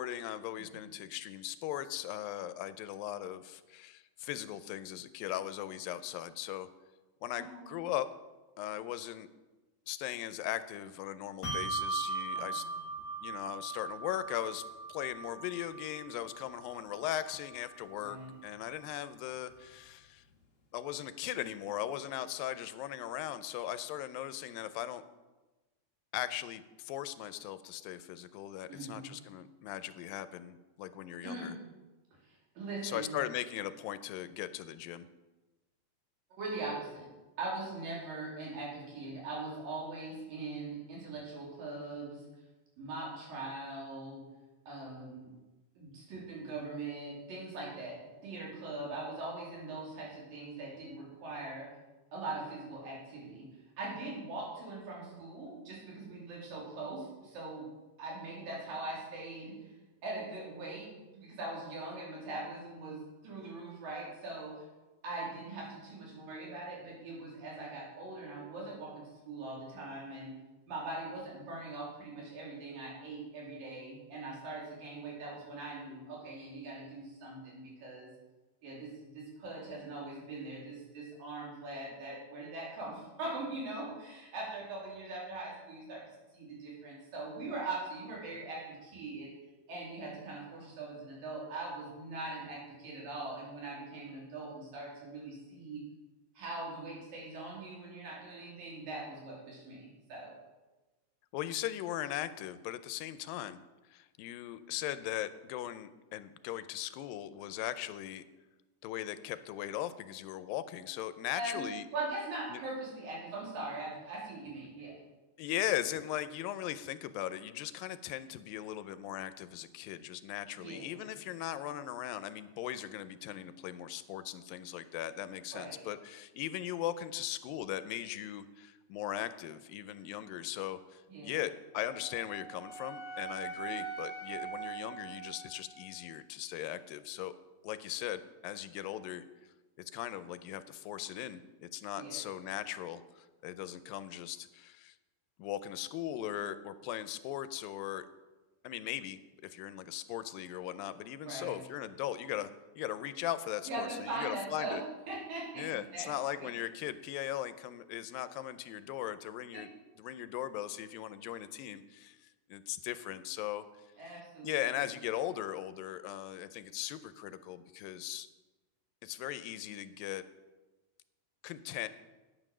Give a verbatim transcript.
I've always been into extreme sports. Uh, I did a lot of physical things as a kid. I was always outside. So when I grew up, uh, I wasn't staying as active on a normal basis. You, I, you know, I was starting to work. I was playing more video games. I was coming home and relaxing after work. Mm-hmm. And I didn't have the, I wasn't a kid anymore. I wasn't outside just running around. So I started noticing that if I don't actually force myself to stay physical, that it's not just going to magically happen like when you're younger. So I started making it a point to get to the gym. We're the opposite. I was never an active kid. I was always in intellectual clubs, mock trial, um, student government, things like that, theater club. I was always in those types of things that didn't require a lot of physical activity. I did walk to and from school just because we lived so close. So I maybe that's how I stayed at a good weight because I was young and metabolism was through the roof, right? So I didn't have to too much worry about it, but it was as I got older and I wasn't walking to school all the time and my body wasn't burning off pretty much everything I ate every day and I started to gain weight. That was when I knew, okay, yeah, you got to do something because yeah, this this pudge hasn't always been there. This this arm flab, that where did that come from? You know, after a couple of years after high school, you start to see the difference. So we were opposite. You were a very active kid and you had to kind of force yourself as an adult. I was not an active kid at all. And when I became an adult and started to really see how the weight stays on you when you're not doing anything, that was what pushed me. So Well, you said you weren't active, but at the same time, you said that going and going to school was actually the way that kept the weight off because you were walking. So um, naturally, well, I guess not you- purposely active. I'm sorry. I, I see what you mean. Yeah. yes, and like you don't really think about it. You just kind of tend to be a little bit more active as a kid, just naturally, Yeah. even if you're not running around. I mean, boys are going to be tending to play more sports and things like that. That makes sense. Right. But even you walking to school, that made you more active, even younger. So Yeah. yeah, I understand where you're coming from, and I agree. But yeah, when you're younger, you just it's just easier to stay active. So like you said, as you get older, it's kind of like you have to force it in. It's not Yeah. so natural. It doesn't come just walking to school or or playing sports or I mean maybe if you're in like a sports league or whatnot, but even so, if Right. you're an adult, you gotta you gotta reach out for that You have sports to league. You find gotta that find stuff. it. Yeah, it's not like when Exactly. you're a kid. P A L ain't come is not coming to your door to ring your to ring your doorbell, see if you want to join a team. It's different. So yeah, and as you Absolutely. get older, older, uh, I think it's super critical because it's very easy to get content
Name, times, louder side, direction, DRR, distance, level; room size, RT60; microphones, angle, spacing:
voice 1, 0.0-6.7 7.2-8.1 8.6-9.3 9.9-12.6 13.2-14.6 14.9-20.2 20.7-25.0 26.1-31.5 32.8-35.1 101.3-103.6 103.9-108.2 108.8-111.9 112.5-112.6 115.4-137.3 137.6-139.3 139.9-145.0 145.4-148.1 148.6-154.8 155.6-159.7 160.0-162.2 162.5-163.7 164.1-164.2 164.4-168.3 169.0-170.2 171.4-171.9, left 13 dB, 90° left, 13 dB, 2.4 m, -39 dB
voice 2, 7.4-7.8 12.3-12.7 17.9-18.3 28.7-29.1 31.2-31.6 32.2-33.2 36.4-37.1 37.4-42.2 42.8-44.2 44.7-45.3 45.8-51.7 52.1-53.5 53.8-57.7 58.0-59.7 60.0-64.6 65.0-70.3 70.7-78.1 78.6-86.1 86.3-89.3 89.7-95.9 96.3-100.4 111.3-115.0 120.6-121.1 125.5-125.9 131.1-131.4 142.0-142.2 151.2-151.6 153.7-154.8 155.1-156.5 159.5-159.6 164.0-164.9, right 2 dB, 80° right, -3 dB, 4.8 m, -41 dB
Bell, 11.4-18.3, right 3 dB, 65° left, 1.0 m, -40 dB
Wind instrument woodwind instrument, 131.7-135.9, right 5 dB, 35° right, 4.0 m, -42 dB
9.6 x 8.9 x 6.1 m, 1.1 s
omnidirectional pair, 4.0 m